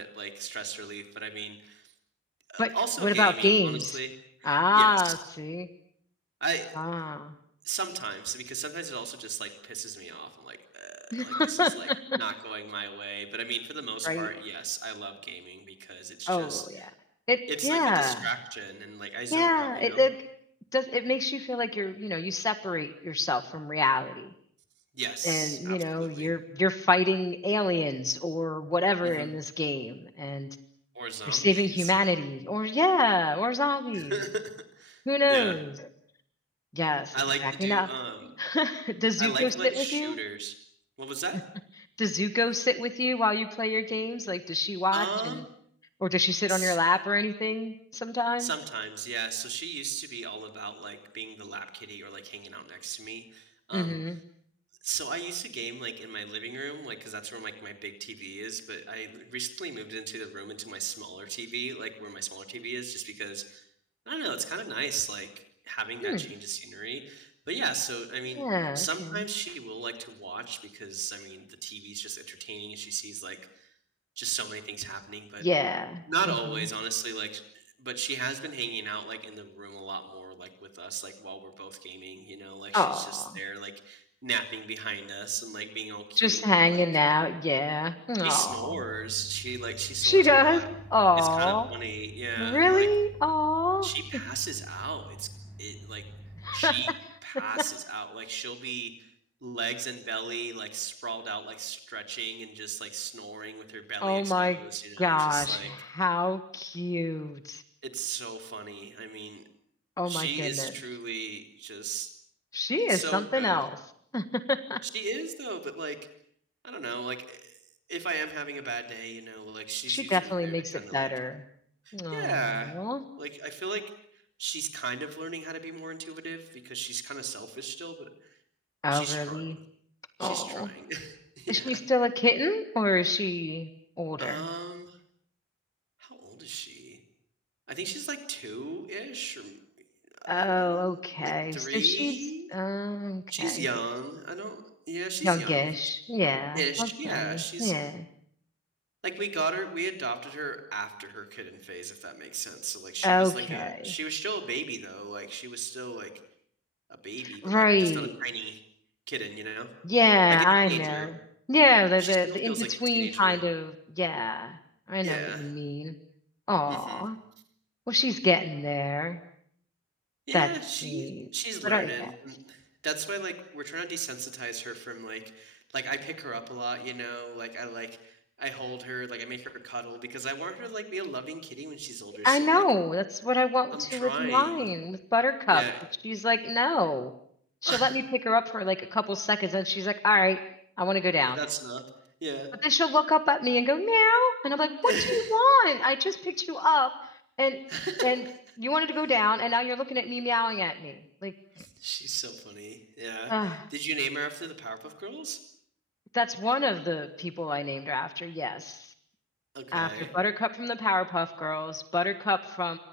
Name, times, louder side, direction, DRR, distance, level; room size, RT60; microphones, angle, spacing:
voice 1, 0.0-1.8 2.5-4.1 4.4-5.1 6.4-6.7 7.6-16.9 17.5-20.0 24.9-26.3 29.0-29.3 30.9-31.9 33.9-35.0 35.3-35.6 37.1-38.3 39.2-40.5 41.0-41.4 44.9-45.4 46.5-46.8 48.4-54.0 54.8-63.6 64.1-65.3 65.7-68.5 68.8-73.7 74.2-75.4 76.1-77.4 77.8-86.8 88.2-90.7 91.2-92.9 93.8-95.3 95.6-96.0 96.5-96.9 97.2-98.9 99.4-105.7 107.8-109.4 110.1-112.1 112.9-113.7 114.8-116.0 116.6-117.5 117.9-121.1 121.9-122.8 123.2-123.8 124.4-128.1 128.9-129.5 130.2-131.8 134.2-135.0 136.0-137.0 137.7-139.6 140.2-142.5 143.3-144.6 144.9-145.7 146.5-147.7 149.0-156.1 157.0-158.6 159.1-159.7 160.3-161.1 162.0-162.7 162.9-163.4 165.0-165.5 166.7-167.0 170.3-182.6 183.7-184.6 185.5-185.8 187.7-188.0 191.3-191.8 192.2-192.5 194.8-195.4 197.7-198.2 201.6-203.3 203.7-205.4 209.5-210.1, right 5 dB, 60° right, 5 dB, 3.7 m, -35 dB
voice 2, 3.0-4.0 4.4-5.7 6.8-7.3 11.1-12.2 14.0-14.3 16.3-16.6 17.3-17.4 17.6-18.2 19.3-20.1 20.7-24.3 25.2-30.5 31.3-34.1 35.1-35.7 36.7-37.1 37.4-37.9 38.4-40.2 42.0-45.4 46.0-48.5 53.7-54.2 66.0-66.2 68.4-68.8 75.4-76.0 82.7-83.3 86.2-88.5 90.0-90.6 90.9-91.7 92.4-93.9 96.4-96.7 104.0-104.6 105.0-107.6 110.0-110.7 112.5-113.8 114.1-114.8 119.9-121.4 121.9-122.3 122.7-123.0 128.8-129.5 130.2-130.7 131.5-133.7 134.0-134.4 140.3-142.2 142.5-143.6 145.2-148.0 153.0-153.9 157.2-158.1 159.8-161.1 161.5-164.6 164.9-165.9 166.5-167.2 167.9-169.2 170.3-170.5 170.8-171.3 171.6-172.1 182.2-185.6 186.0-187.1 187.6-190.4 190.8-191.4 192.6-196.9 197.4-197.6 198.0-198.2 198.6-201.7 203.3-203.6 206.1-208.9 209.7-212.8, left 2 dB, 20° left, 9 dB, 1.5 m, -26 dB
sound 1, 88.5-96.8, right 1 dB, 5° right, 6.8 m, -46 dB
28.0 x 26.0 x 7.0 m, 0.64 s
head